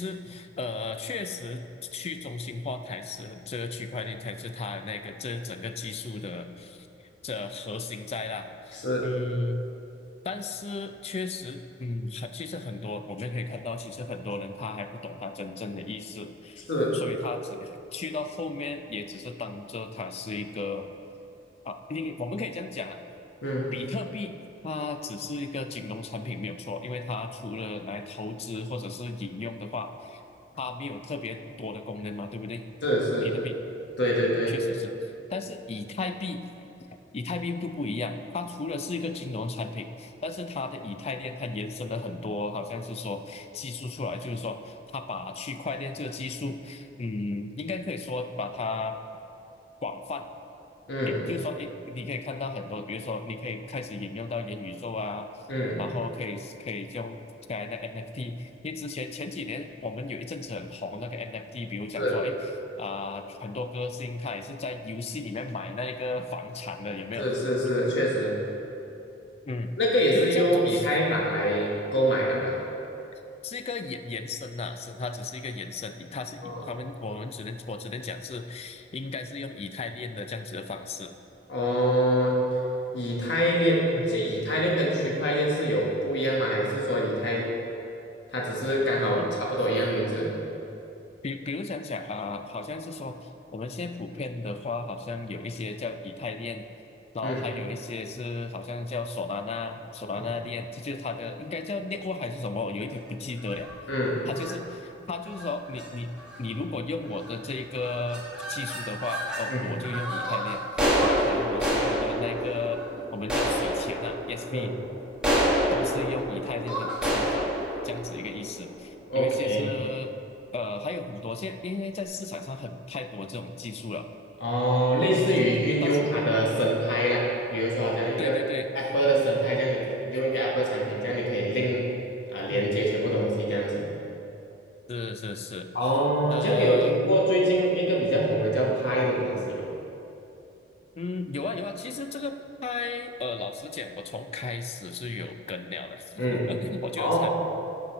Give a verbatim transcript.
是呃，确实去中心化才是这个区块链才是它那个这整个技术的这核心在啦。是。嗯，但是确实，嗯，其实很多我们可以看到，其实很多人他还不懂它真正的意思，所以他只去到后面也只是当做它是一个啊，你我们可以这样讲，嗯，比特币。它只是一个金融产品没有错，因为它除了来投资或者是引用的话，它没有特别多的功能嘛，对不对？是比特币，对对对，确实是。但是以太币，以太币就不一样，它除了是一个金融产品，但是它的以太链它延伸了很多，好像是说技术出来，就是说它把区块链这个技术，嗯，应该可以说把它广泛。嗯，就是说，你你可以看到很多，比如说，你可以开始引用到元宇宙啊，嗯，然后可以可以用刚才的 N F T， 因为之前前几年我们有一阵子很红那个 N F T， 比如讲说，哎，啊、呃，很多歌星他也是在游戏里面买那个房产的，有没有？是是是，确实。嗯，那个也是用以太坊来购买的。是一个延延伸呐、啊，是它只是一个延伸，它是他们我们只能我只能讲是，应该是用以太链的这样子的方式。哦，以太链，其实以太链跟区块链是有不一样吗？还是说以太，它只是刚好差不多一样名字？比比如讲讲啊，好像是说我们现在普遍的话，好像有一些叫以太链。然后还有一些是好像叫索拉纳，索拉纳链，这就是它的应该叫network还是什么，我有一点不记得了。嗯。它就是，它就是说你你你如果用我的这个技术的话，哦，我就用以太链，我的那个我们叫洗钱啊 ，S B， 都是用以太链的，这样子一个意思。因为其实呃还有很多，现因为在市场上很太多这种技术了。哦，类似于运用它的生态啦，比如说像对对对 Apple 的生态这样，用一个 Apple 产品，这样你可以令啊、呃、连接全部东西这样子。是是是。哦，这样有听过最近一个比较红的叫派的东西吗？嗯，有啊有啊，其实这个派，呃，老实讲，我从开始是有跟了的，嗯，我觉得才。哦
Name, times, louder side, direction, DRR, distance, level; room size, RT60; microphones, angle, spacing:
voice 1, 0.0-1.7 1.9-6.9 7.2-9.7 10.2-20.9 21.6-23.0 23.7-24.4 24.6-30.2 30.6-32.6 33.2-33.6 34.5-36.7 37.1-49.0 49.8-50.3 51.1-55.3 55.8-57.2 57.5-62.5 62.8-67.3 67.7-67.8 69.5-69.8 70.1-70.8 73.4-81.1 83.9-84.1 84.3-84.4 89.2-89.4 91.2-96.7 97.1-103.7 104.3-106.1 106.4-108.2 108.5-110.6 111.0-112.8 113.1-114.7 115.7-117.5 117.8-120.2 120.5-124.1 125.8-126.0 128.2-128.7 132.5-132.6 134.9-135.7 136.3-137.0 141.0-142.3 142.6-147.3, left 3 dB, 35° left, 8 dB, 0.4 m, -35 dB
voice 2, 8.7-9.1 16.7-17.0 23.4-23.7 32.8-33.3 34.0-34.5 50.9-51.2 55.5-55.8 62.0-62.1 67.1-68.4 69.8-72.6 76.4-76.6 81.5-82.4 82.9-87.5 88.3-90.3 97.2-97.5 103.9-104.2 109.5-109.6 114.5-114.7 119.1-119.6 124.4-128.4 128.7-131.9 132.3-133.9 135.7-139.6 146.2-146.5 147.0-147.3, equal, 80° left, -3 dB, 1.2 m, -25 dB
sound 1, 103.4-103.8 104.3-104.6 105.3-105.5 105.8-105.9 106.2-106.6 107.1-107.5 107.8-109.5 109.8-119.0, equal, 5° right, 1.5 m, -29 dB
11.5 x 5.3 x 4.3 m, 2.8 s
head